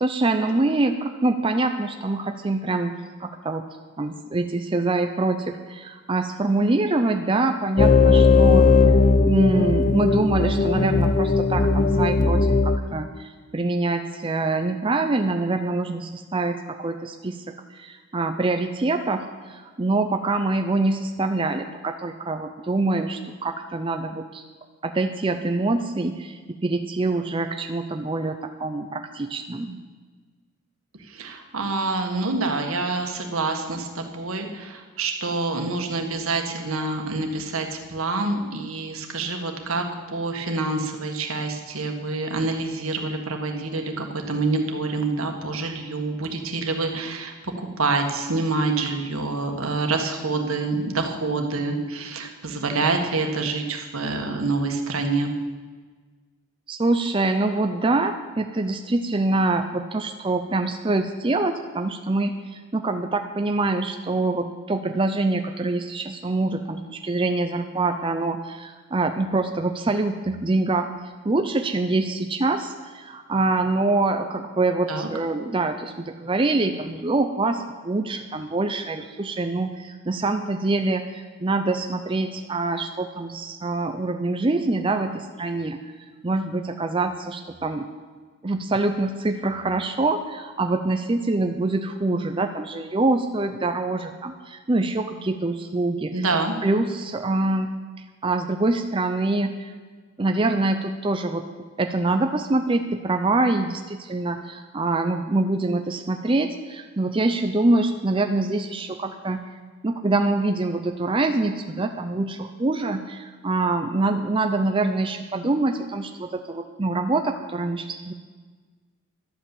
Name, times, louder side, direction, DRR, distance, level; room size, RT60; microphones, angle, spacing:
voice 1, 0.0-2.9 3.2-3.6 4.0-8.7 9.2-24.4 24.8-29.8 56.7-70.9 71.2-85.8 86.2-87.9 88.4-96.3 96.6-97.7 98.2-99.7 100.2-101.4 101.8-109.4 109.8-118.1, right 2 dB, 25° right, 6 dB, 0.5 m, -25 dB
sound 1, 7.8-12.8, left 3 dB, 40° left, 0.6 m, -18 dB
voice 2, 31.0-55.3 74.9-75.1 96.1-96.5, right 3 dB, 80° right, 4 dB, 1.6 m, -27 dB
12.0 x 8.3 x 7.1 m, 1.4 s
head